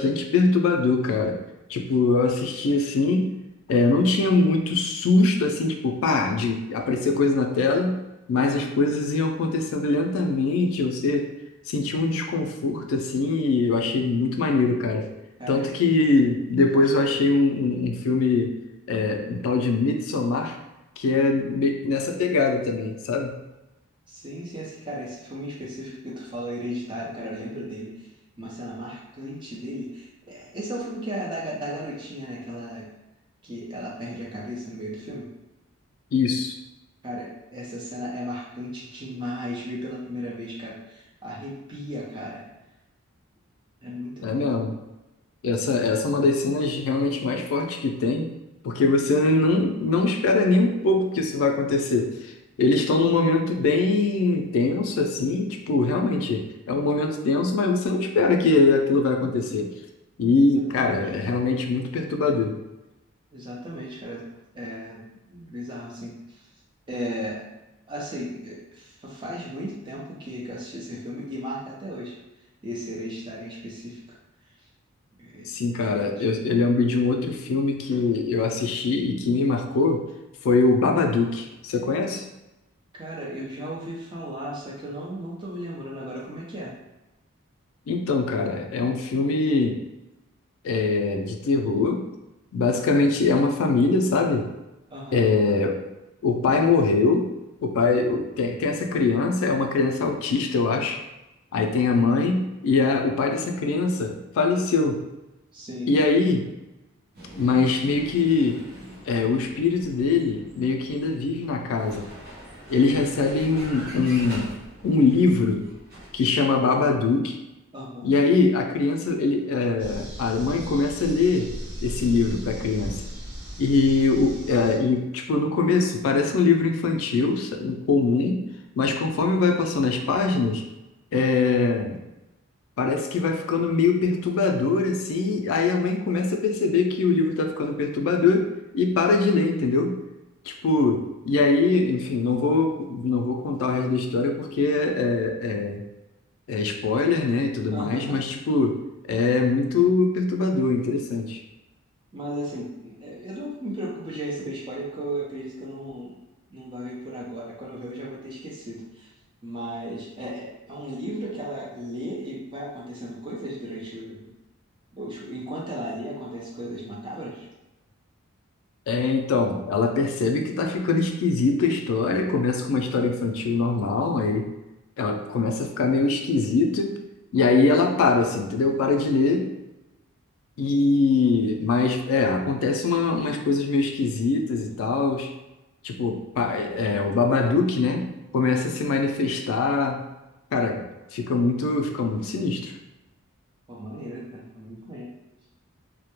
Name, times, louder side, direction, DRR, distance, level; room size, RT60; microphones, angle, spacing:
voice 1, 0.0-1.4 1.7-3.3 3.7-8.0 8.3-11.3 11.7-15.1 15.5-18.5 18.9-20.6 21.0-23.4 36.1-36.6 44.2-44.7 45.4-48.3 48.6-52.3 52.6-59.7 60.2-62.6 75.5-80.0 80.4-82.2 87.9-89.8 90.6-92.0 92.5-94.5 95.1-95.8 96.2-97.3 97.6-101.0 101.5-105.0 105.9-106.5 107.4-108.6 109.0-112.1 112.7-114.5 114.8-115.7 116.1-117.4 118.0-121.5 121.8-123.0 123.6-128.4 128.8-130.6 131.1-132.0 132.8-140.0 140.5-145.8 146.5-148.8 149.1-151.4 168.9-174.5 175.0-176.9 177.3-179.5 180.6-185.3 185.8-188.1 188.3-190.0 190.5-192.7, left 3 dB, 80° left, 4 dB, 0.3 m, -22 dB
voice 2, 8.3-8.7 15.4-15.8 16.7-17.1 24.1-28.1 28.4-32.9 33.4-35.3 37.0-42.4 43.8-44.4 60.5-61.1 63.3-64.2 64.5-66.5 66.9-67.4 67.9-72.2 72.6-74.0 75.2-75.5 75.8-76.3 83.0-86.7 94.9-95.2 105.5-105.9 117.7-118.1 147.7-148.2 152.1-156.2 156.5-159.1 159.4-164.2 164.9-167.5 193.7-195.1, equal, 25° right, -4 dB, 0.5 m, -35 dB
Vehicle, 107.1-116.2, equal, 45° right, 0.9 m, -42 dB
sound 1, 119.8-124.8, equal, 85° right, 0.8 m, -36 dB
2.2 x 2.1 x 2.9 m, 0.98 s
head